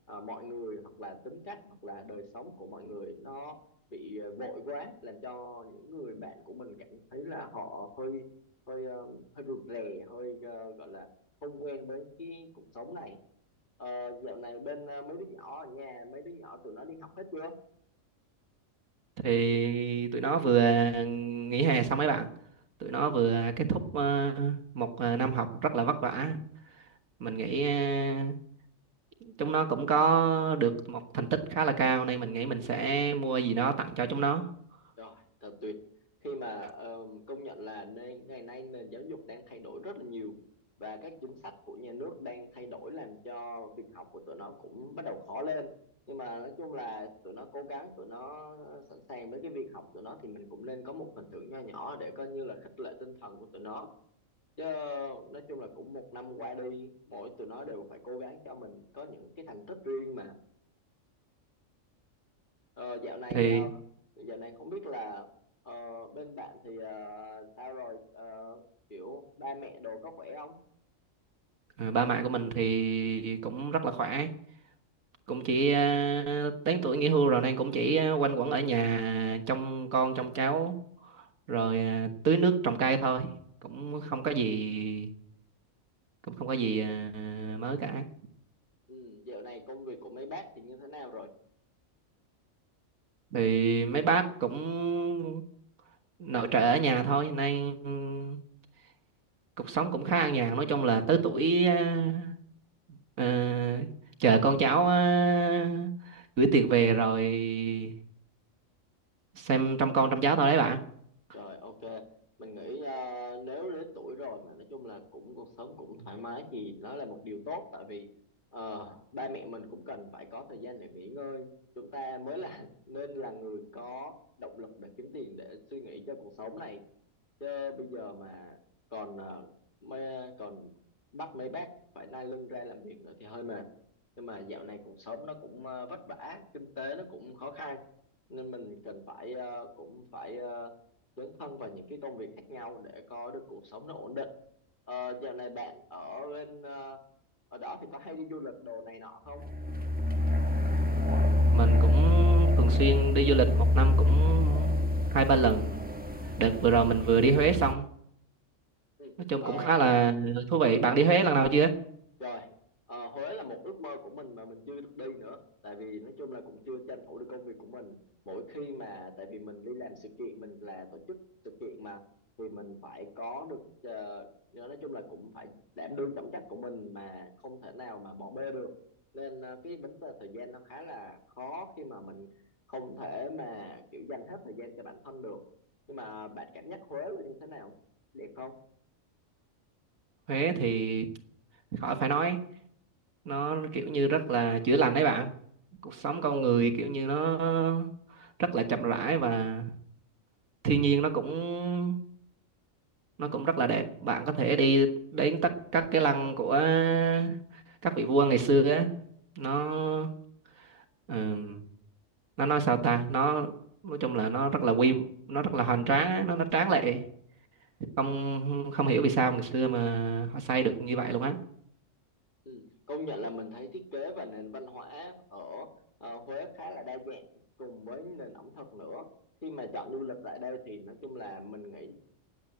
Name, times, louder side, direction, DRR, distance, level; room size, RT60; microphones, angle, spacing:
voice 1, 0.1-3.6 3.9-8.2 8.7-11.1 11.4-13.2 13.8-17.5 35.0-35.7 36.2-40.4 40.8-45.7 46.1-53.9 54.6-60.4 62.8-63.7 64.2-65.3 65.6-68.6 68.9-70.6 88.9-91.3 111.3-112.0 112.4-118.1 118.5-121.5 121.8-126.8 127.4-128.6 128.9-129.5 129.8-130.7 131.1-131.7 131.9-133.6 134.2-137.8 138.3-140.7 141.2-144.3 144.9-147.0 147.5-149.5 159.0-159.1 159.4-159.8 162.2-162.5 162.9-165.4 165.6-168.0 168.3-171.2 171.4-172.0 172.4-174.3 174.5-178.7 179.1-182.3 182.7-185.4 185.9-187.7 188.1-188.5 222.5-225.7 226.0-227.2 227.6-229.1 229.4-231.9, left 1 dB, 35° left, 4 dB, 2.1 m, -41 dB
voice 2, 19.2-22.3 22.8-26.4 27.2-28.4 29.2-34.5 63.3-63.7 71.8-74.3 75.3-80.8 81.0-83.3 83.6-85.1 86.4-88.1 93.3-95.4 96.2-98.4 99.6-102.3 103.2-103.9 104.2-107.9 109.4-110.8 151.5-155.8 156.2-157.9 159.3-161.7 190.3-191.1 191.7-192.4 193.3-195.3 195.8-197.9 198.2-199.7 200.6-202.0 203.2-207.4 207.8-208.9 209.4-210.1 211.1-211.7 212.4-213.5 213.8-217.0 218.0-221.4, right 5 dB, 85° right, 7 dB, 1.8 m, -27 dB
sound 1, 149.4-157.7, left 1 dB, 5° right, 1.0 m, -25 dB
19.0 x 8.0 x 8.9 m, 0.68 s
omnidirectional pair, 1.4 m